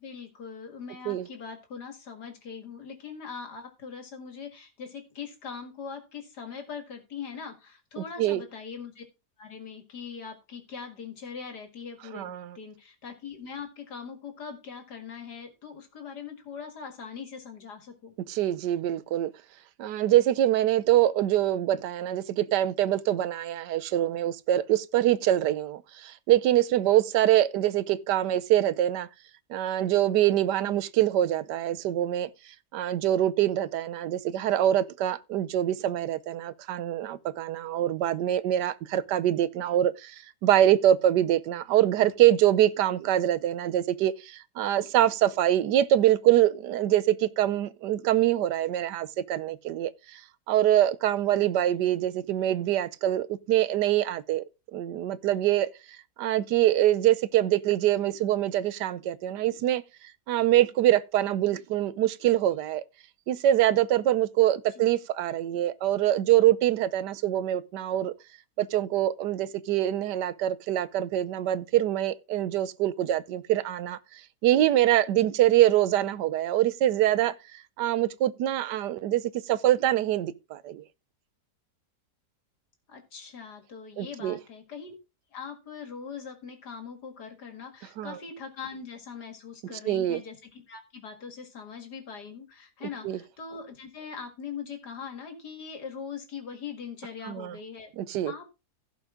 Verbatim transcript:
बिल्कुल, मैं जी। आपकी बात को ना समझ गई हूँ। लेकिन अ, आप थोड़ा-सा मुझे जैसे किस काम को आप किस समय पर करती हैं ना, थोड़ा-सा जी। बताइए मुझे इस बारे में कि आपकी क्या दिनचर्या रहती है पूरे हाँ। दिन? ताकि मैं आपके कामों को कब क्या करना है, तो उसके बारे में थोड़ा-सा आसानी से समझा सकूँ। जी, जी, बिल्कुल। अ, जैसे कि मैंने तो जो बताया ना जैसे कि टाइम टेबल तो बनाया है शुरू में उस पर उस पर ही चल रही हूँ। लेकिन इसमें बहुत सारे जैसे कि काम ऐसे रहते हैं ना अ, जो भी निभाना मुश्किल हो जाता है सुबह में अ, जो रूटीन रहता है ना जैसे कि हर औरत का जो भी समय रहता है ना खाना पकाना और बाद में मेरा घर का भी देखना और बाहरी तौर पर भी देखना और घर के जो भी काम-काज रहते हैं ना जैसे कि अ, साफ-सफाई ये तो बिल्कुल अ, जैसे कि कम कम ही हो रहा है मेरे हाथ से करने के लिए। और काम वाली बाई भी जैसे कि मेड भी आजकल उतने नहीं आते। उम, मतलब ये अ, कि अ, जैसे कि अब देख लीजिए मैं सुबह में जाके शाम की आती हूँ ना, इसमें अ, मेड को भी रख पाना बिल्कुल मुश्किल हो गया है। इससे ज़्यादा तौर पर मुझको जी। तकलीफ़ आ रही है और जो रूटीन रहता है ना सुबह में उठना और बच्चों को उम, जैसे कि नहलाकर, खिलाकर भेजना बाद फिर मैं अ, जो स्कूल को जाती हूँ, फिर आना, यही मेरा दिनचर्या रोज़ाना हो गया और इससे ज़्यादा अ, मुझको उतना अ, जैसे कि सफलता नहीं दिख पा रही है। अच्छा, तो ये जी। बात है। कहीं आप रोज़ अपने कामों को कर कर ना हाँ। काफ़ी थकान जैसा महसूस कर रही जी, हैं, जैसे कि मैं आपकी बातों से समझ भी पाई हूँ, है ना? जी। तो जैसे आपने मुझे कहा ना कि रोज़ की वही दिनचर्या हो हाँ। गई है। जी। आप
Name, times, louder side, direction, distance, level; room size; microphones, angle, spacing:
voice 1, 0.0-9.0 9.4-18.1 82.9-84.9 85.3-97.9 98.3-98.5, left 6 dB, 75° left, 2.5 m, -41 dB
voice 2, 8.0-8.4 12.1-12.6 18.3-19.3 19.8-29.1 29.5-32.3 32.7-50.2 50.5-54.4 54.7-55.7 56.2-59.8 60.3-62.8 63.3-68.1 68.6-74.0 74.4-77.3 77.8-80.8 84.0-84.4 88.0-88.2 89.7-90.2 93.0-93.2 97.2-97.6 98.0-98.3, right 12 dB, 85° right, 1.3 m, -24 dB
16.0 x 5.4 x 3.7 m
omnidirectional pair, 1.8 m